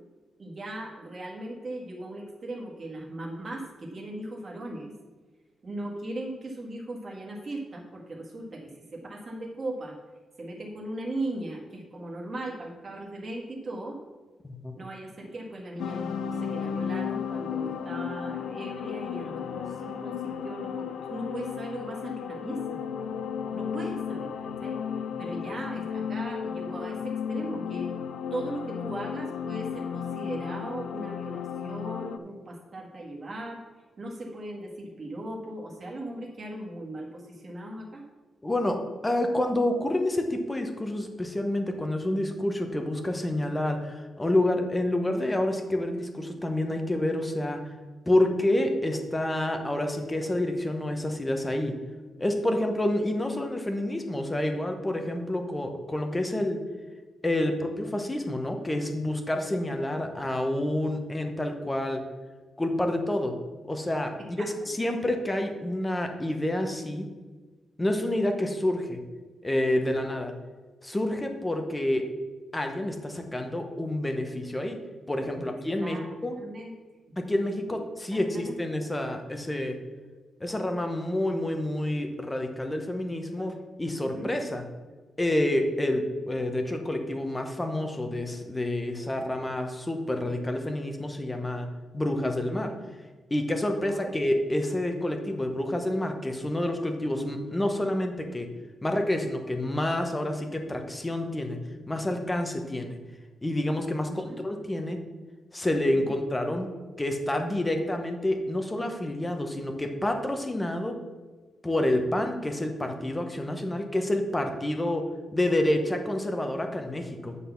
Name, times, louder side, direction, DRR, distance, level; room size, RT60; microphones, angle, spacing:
voice 1, 0.4-4.9 5.6-10.0 10.4-14.0 14.7-22.8 23.5-24.8 25.2-27.9 28.3-33.6 34.0-38.0 64.2-64.5 75.3-75.5 75.8-76.1 76.4-76.7 78.1-78.6 83.4-83.5 84.0-84.3 93.7-94.1 104.0-104.4 105.9-106.1, right 1 dB, 35° right, -1 dB, 1.6 m, -38 dB
sound 1, 15.8-32.2, left 7 dB, 90° left, 0.5 m, -34 dB
voice 2, 38.4-38.8 39.0-47.6 48.1-51.7 52.2-56.6 57.2-62.0 62.6-63.3 63.7-67.1 67.8-69.0 69.4-70.3 70.8-72.0 72.5-74.8 75.1-76.3 77.2-79.7 80.4-83.5 83.8-84.6 85.2-91.7 91.9-92.7 93.3-98.5 98.8-101.6 101.9-103.0 103.4-105.0 105.5-106.7 107.0-111.0 111.6-115.1 115.3-117.3, left 1 dB, 10° left, 5 dB, 0.8 m, -28 dB
9.8 x 4.1 x 6.9 m, 1.3 s
wide cardioid pair, 175°, 0 cm